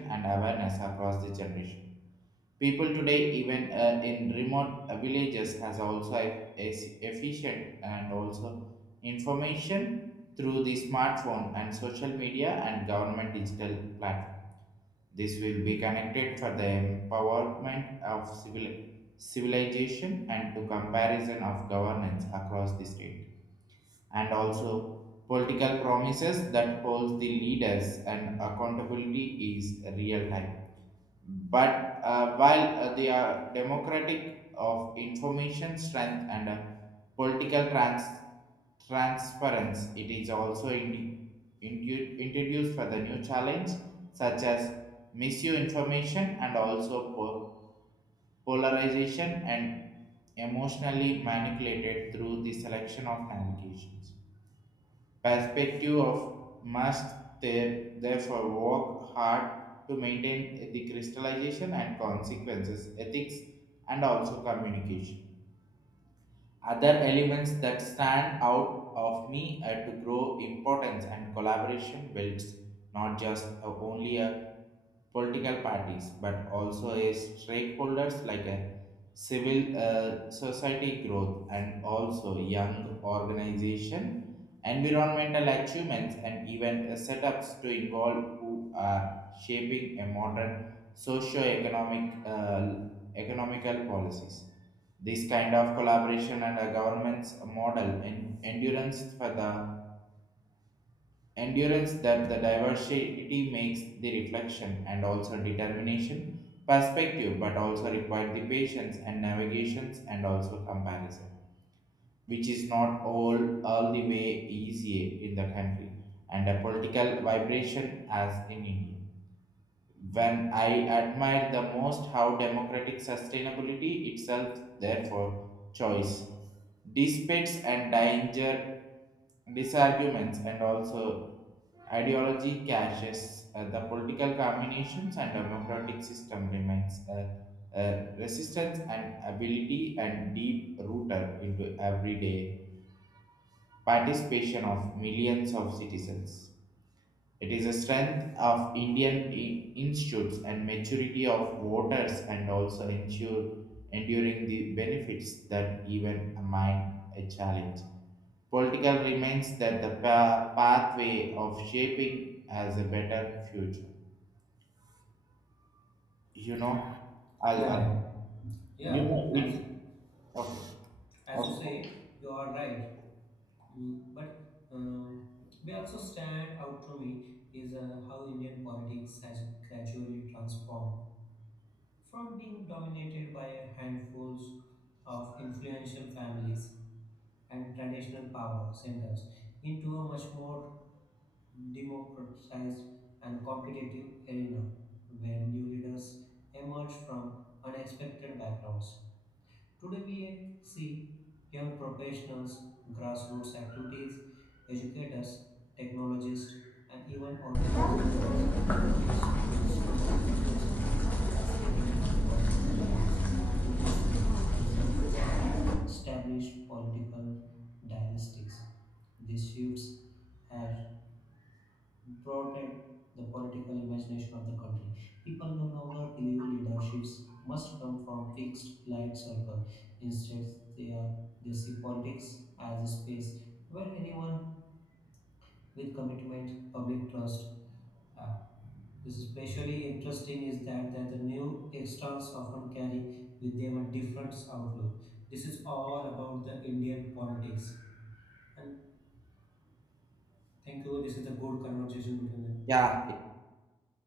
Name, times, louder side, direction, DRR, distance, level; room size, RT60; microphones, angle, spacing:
voice 1, 0.0-1.8 2.6-8.5 9.0-10.0 10.4-14.2 15.1-18.8 19.2-23.1 24.1-24.9 25.3-30.5 31.2-36.7 37.2-38.1 38.8-41.1 41.6-43.8 44.2-44.7 45.1-47.4 48.5-49.8 50.4-54.0 55.2-56.3 56.6-57.1 57.4-59.6 59.9-63.4 63.9-65.1 66.6-72.5 72.9-74.4 75.1-78.7 79.2-84.2 84.6-90.6 91.0-92.8 93.1-94.4 95.0-99.7 101.4-106.3 106.7-111.2 112.3-115.9 116.3-119.0 120.0-125.4 125.7-126.2 126.8-128.8 129.5-131.3 131.8-137.3 137.7-142.5 143.9-146.5 147.4-153.5 153.9-156.9 157.1-157.8 158.5-162.2 162.5-163.7 166.3-167.0 167.4-167.8 168.9-169.5 170.3-170.7 171.3-171.5 226.4-226.5 238.9-239.1 239.5-239.6 252.7-253.1, right 3 dB, 40° right, 4 dB, 0.4 m, -31 dB
voice 2, 167.5-168.0 168.4-169.6 171.2-172.9 173.7-174.4 174.7-181.0 182.1-184.5 185.0-186.7 187.5-190.7 191.5-192.8 193.2-194.7 195.1-196.1 196.5-197.3 197.6-198.9 199.5-200.4 200.6-201.0 201.5-205.4 205.8-211.0 211.4-214.2 214.5-217.4 217.8-218.7 219.2-219.9 220.5-220.8 221.4-221.6 222.0-222.8 223.1-231.1 231.4-234.4 235.4-237.5 238.1-238.4 239.0-248.8 250.6-252.6, equal, 65° left, -3 dB, 1.0 m, -40 dB
sound 1, 207.5-215.7, equal, 15° left, 0.5 m, -29 dB
2.4 x 2.1 x 3.6 m, 1.1 s
cardioid pair, 45°, 10 cm